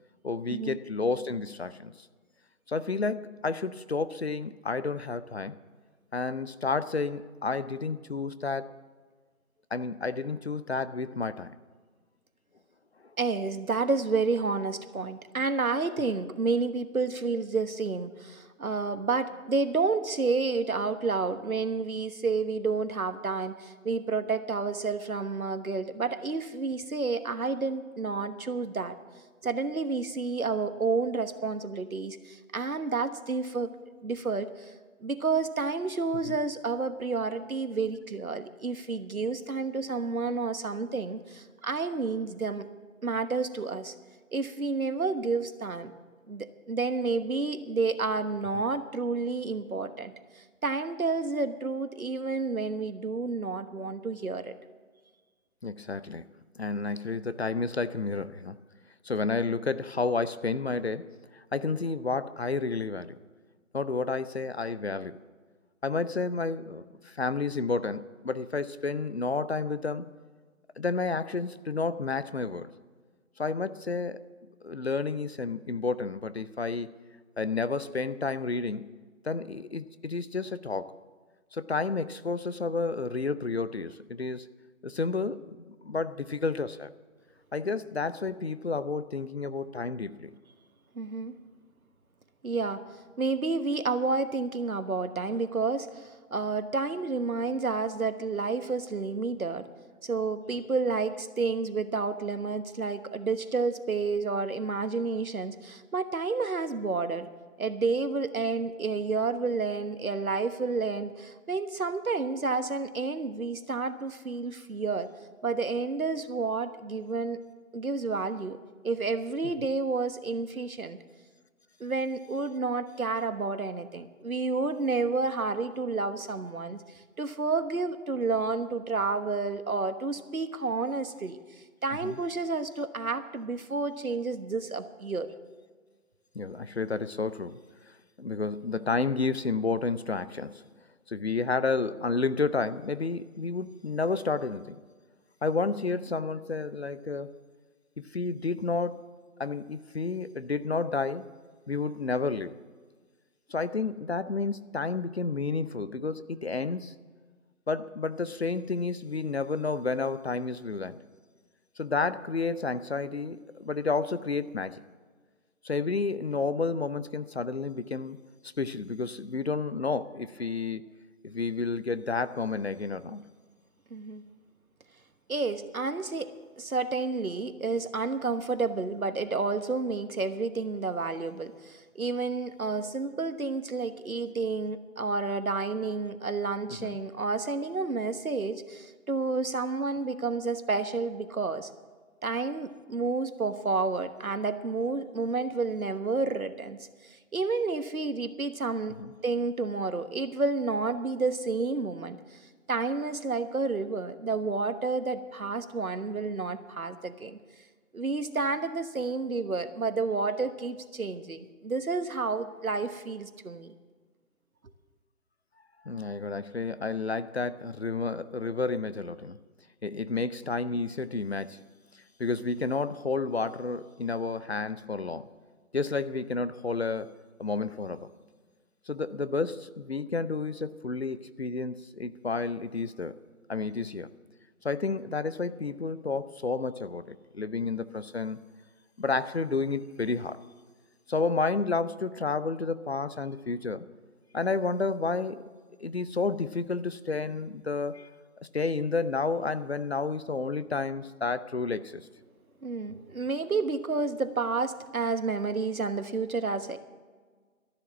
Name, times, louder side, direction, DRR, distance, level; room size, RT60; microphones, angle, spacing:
voice 1, 0.2-1.9 2.7-5.6 6.1-8.7 9.7-11.5 36.3-36.4 55.6-58.6 59.0-63.2 63.7-65.2 65.8-70.1 70.8-72.7 73.4-74.2 74.6-77.0 77.4-78.9 79.2-80.9 81.5-84.5 84.8-86.9 87.5-90.3 132.0-132.2 136.3-137.6 138.2-140.6 141.1-144.8 145.4-147.4 148.0-149.1 149.4-151.3 151.7-152.6 153.5-157.0 157.7-161.0 161.8-164.8 165.6-168.2 168.4-170.8 171.2-173.3 186.8-187.0 199.0-199.1 215.8-219.4 219.8-221.6 222.2-225.3 225.7-227.1 227.4-228.1 228.9-233.1 233.5-234.1 234.6-238.4 239.0-240.4 241.1-243.9 244.3-245.5 245.8-248.1 248.5-252.1, left 4 dB, 50° left, 14 dB, 0.6 m, -31 dB
voice 2, 13.2-28.9 29.4-33.7 34.0-34.7 35.0-42.7 43.0-43.9 44.3-45.9 46.3-54.5 90.9-91.4 92.4-92.8 93.2-99.7 100.0-107.3 107.6-115.1 115.4-117.4 117.7-118.6 118.8-121.0 121.8-126.8 127.2-131.4 131.8-135.3 173.9-174.3 175.3-191.7 192.2-199.0 199.2-202.2 202.7-207.4 207.9-213.7 252.6-256.8, right 4 dB, 85° right, 11 dB, 1.3 m, -30 dB
13.0 x 11.5 x 7.1 m, 1.5 s
figure-of-eight pair, 160°, 42 cm